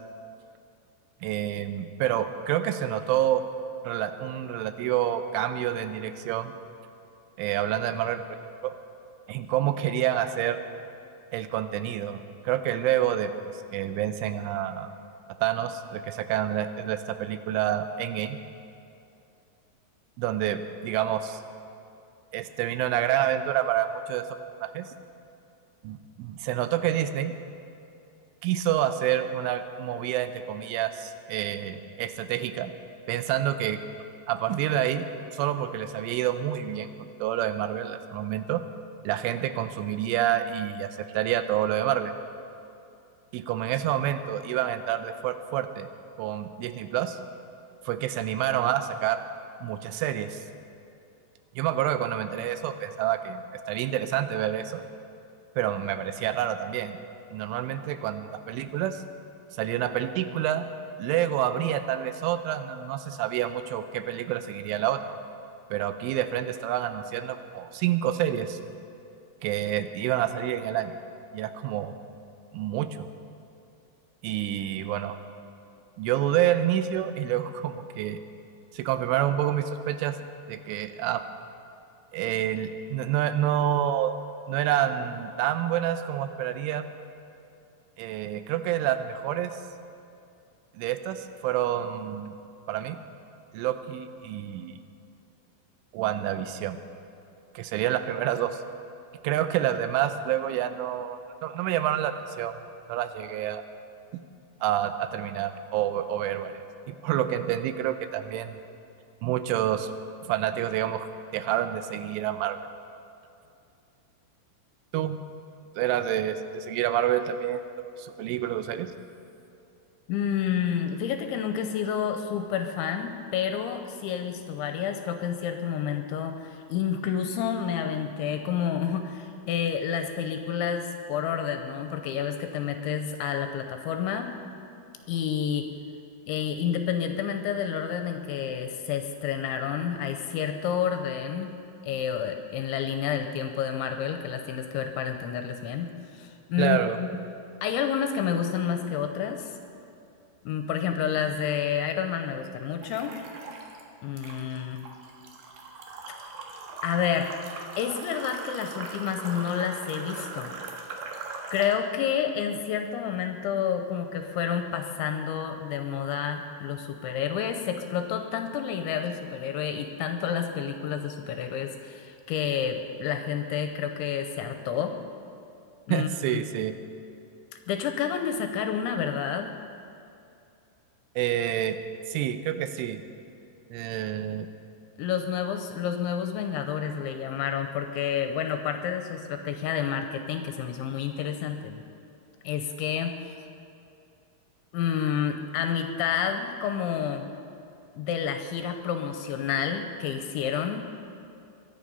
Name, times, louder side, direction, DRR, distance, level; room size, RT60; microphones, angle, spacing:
voice 1, 1.2-3.4 3.8-6.5 7.4-8.2 8.6-8.7 9.3-10.6 11.3-13.3 13.7-14.9 15.4-18.4 20.2-21.4 22.3-24.3 24.6-24.9 25.8-27.3 28.4-32.7 33.1-33.8 34.3-35.1 35.3-38.6 39.1-42.1 43.3-45.9 46.2-47.2 47.9-49.2 49.6-50.4 51.6-54.8 55.6-57.0 57.3-59.0 59.6-60.6 61.0-65.1 65.7-68.6 69.4-70.9 71.3-71.9 72.5-73.0 74.2-75.2 76.0-78.2 78.7-80.2 80.5-81.2 82.1-84.1 84.5-86.9 88.0-89.5 90.8-92.3 92.7-93.0 93.5-94.8 95.9-96.8 97.6-98.6 99.2-102.6 102.9-103.6 104.6-106.6 106.9-108.6 109.2-109.9 110.2-112.6 114.9-115.2 115.8-118.9 146.6-147.0 175.9-176.8 181.2-181.8 182.1-183.0 183.7-184.5, right 11 dB, 90° right, 10 dB, 3.2 m, -28 dB
voice 2, 120.1-134.3 135.1-135.7 136.3-141.5 141.8-147.1 147.6-149.5 150.5-153.2 154.0-154.9 156.8-157.4 157.8-160.5 161.5-174.9 175.9-176.4 177.7-179.5 185.0-191.8 192.4-193.4 194.7-197.3 198.0-200.9, left 8 dB, 80° left, 6 dB, 3.0 m, -29 dB
sound 1, 152.8-153.8 154.2-161.8, right 4 dB, 65° right, 2.9 m, -40 dB
24.0 x 10.5 x 5.4 m, 2.7 s
omnidirectional pair, 5.5 m